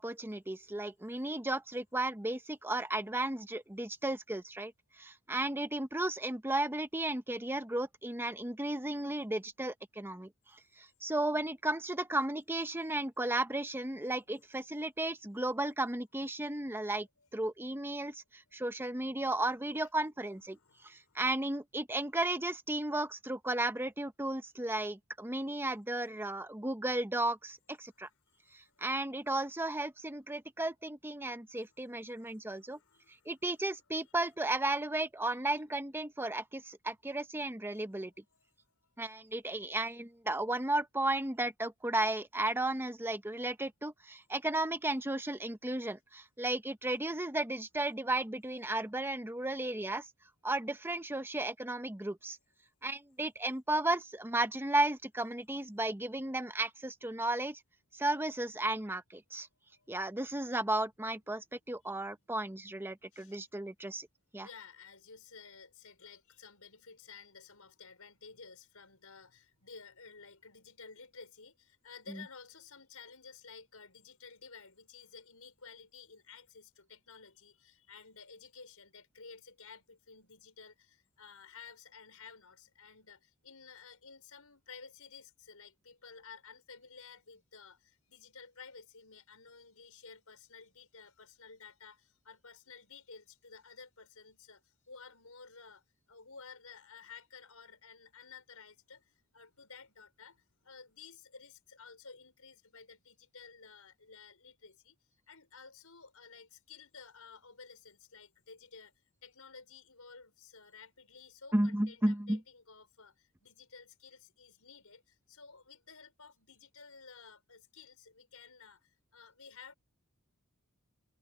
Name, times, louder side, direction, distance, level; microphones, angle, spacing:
voice 1, 0.0-4.7 5.0-10.3 10.8-17.1 17.3-20.6 20.8-28.1 28.8-32.8 33.3-38.1 39.0-50.1 50.4-52.4 52.8-57.6 57.9-59.5 59.9-64.1 64.3-64.5 111.5-112.4, right 2 dB, 10° right, 0.9 m, -34 dB
voice 2, 16.9-17.3 18.0-18.2 19.8-19.9 20.5-21.2 25.6-25.7 26.0-26.1 27.8-28.1 28.5-28.6 31.6-31.8 32.0-33.3 38.3-38.5 39.1-39.7 59.7-60.2 61.8-61.9 63.1-63.4 64.4-94.6 94.9-95.8 96.1-105.0 105.3-108.9 109.2-115.0 115.3-118.8 119.1-119.7, left 5 dB, 85° left, 5.2 m, -54 dB
head